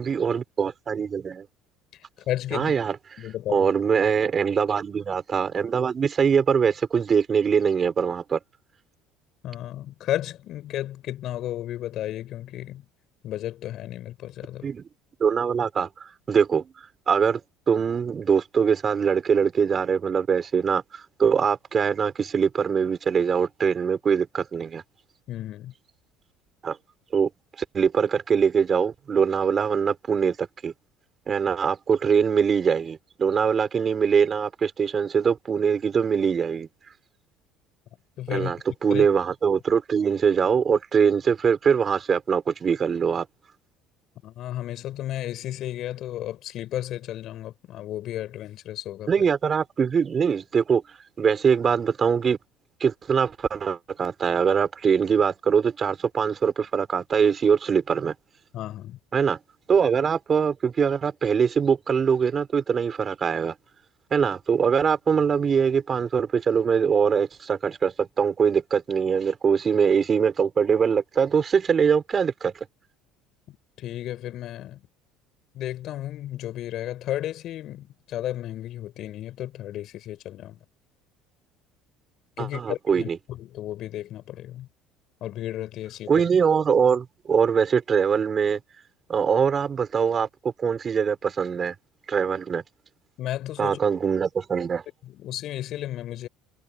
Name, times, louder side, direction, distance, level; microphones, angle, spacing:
voice 1, 0.0-1.4 2.5-3.0 3.5-8.4 14.6-14.8 15.2-17.4 17.7-24.8 26.6-26.8 27.1-27.3 27.7-30.7 31.3-36.7 38.3-43.3 49.1-50.8 51.2-52.4 52.8-58.1 59.1-59.4 59.7-63.5 64.1-72.5 82.4-83.2 86.1-88.6 89.1-91.7 92.1-92.6 93.6-94.8, right 6 dB, 35° right, 6.5 m, -23 dB
voice 2, 1.9-2.7 3.2-3.7 9.4-12.8 13.2-14.6 25.3-25.7 38.2-38.5 38.9-39.1 44.2-49.3 58.5-59.0 73.5-74.8 75.5-80.6 82.4-84.7 85.2-86.2 93.2-93.8 95.1-96.3, left 13 dB, 55° left, 6.6 m, -33 dB
supercardioid pair, 105°, 0 cm